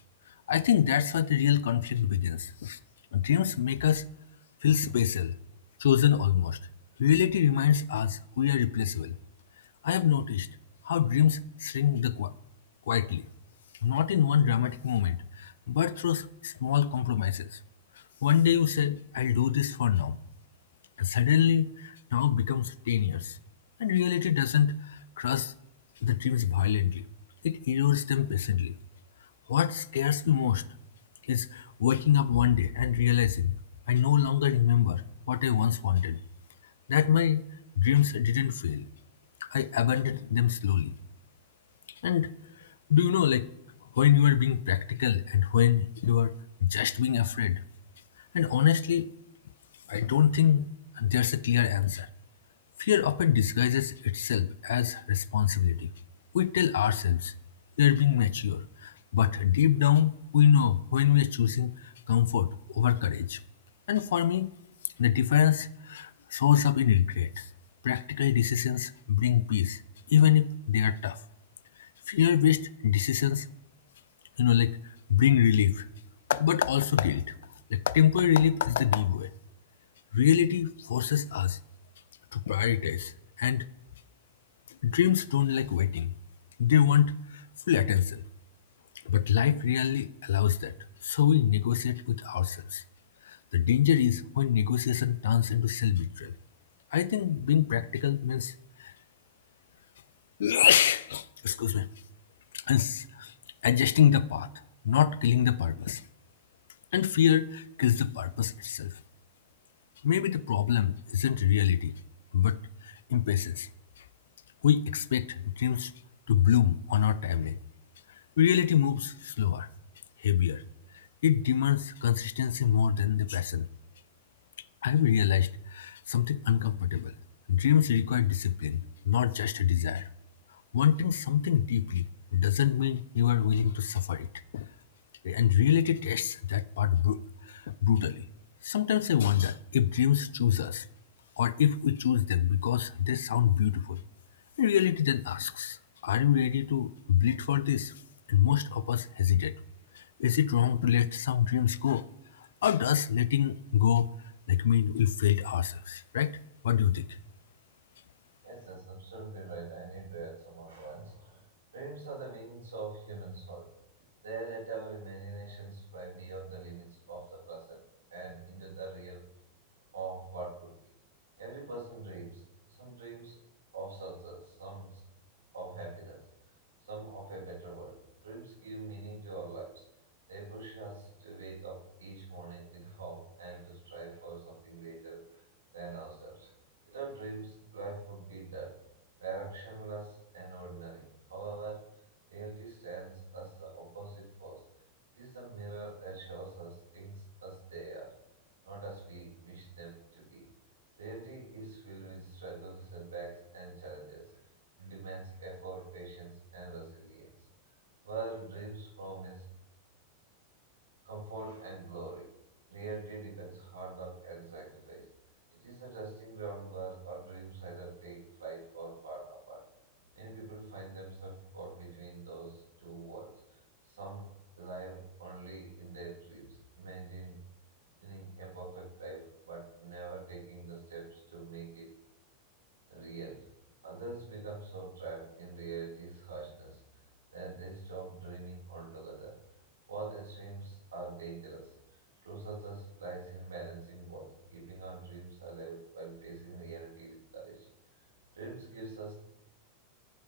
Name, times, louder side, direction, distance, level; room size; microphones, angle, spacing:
voice 1, 0.5-2.8 3.1-4.0 4.6-5.3 5.8-6.6 7.0-9.2 9.8-10.5 10.8-12.3 12.9-13.3 13.8-17.6 18.2-20.2 21.0-23.4 23.8-25.5 26.0-27.1 27.4-28.7 29.5-30.6 31.2-33.5 33.9-36.2 36.9-37.4 37.8-38.9 39.4-40.9 42.0-42.3 42.9-43.5 43.9-47.6 48.3-49.1 49.9-50.7 51.0-52.1 52.8-55.9 56.3-57.3 57.8-63.4 63.9-64.5 65.0-67.5 67.8-69.8 70.1-71.2 71.8-73.5 74.4-74.8 75.1-75.9 76.3-77.3 77.7-79.3 80.1-81.6 82.3-83.7 84.8-86.1 86.6-88.2 89.1-90.7 91.0-92.8 93.2-96.3 96.9-98.5 98.8-98.9 100.4-101.9 102.5-103.3 103.6-104.5 104.8-106.0 106.9-108.9 110.0-112.0 112.3-113.7 114.0-114.1 114.6-115.9 116.3-117.6 118.4-119.7 120.2-120.6 121.2-123.7 124.8-127.1 127.5-130.1 130.7-132.1 132.3-134.3 134.5-134.7 135.2-137.2 137.5-138.2 138.6-140.9 141.4-144.0 144.6-145.8 146.0-147.9 148.3-149.5 149.9-152.0 152.6-154.1 154.5-156.4 156.6-157.1, left 10 dB, 60° left, 0.3 m, -25 dB
voice 2, 158.4-163.7 164.2-167.8 168.1-169.2 169.9-170.9 171.4-173.4 173.7-175.0 175.5-176.3 176.8-179.8 180.3-185.5 185.7-186.5 186.9-188.8 189.2-191.8 192.3-194.6 195.1-198.1 198.6-200.5 201.0-204.4 204.8-207.5 208.0-209.5 211.0-212.3 212.7-215.1 215.5-219.7 220.1-224.3 224.6-227.4 228.0-231.9 232.9-233.5 233.8-237.0 237.3-239.4 239.9-247.7 248.3-249.1, right 3 dB, 65° right, 3.7 m, -44 dB
10.5 x 9.7 x 3.4 m
figure-of-eight pair, 90°, 0 cm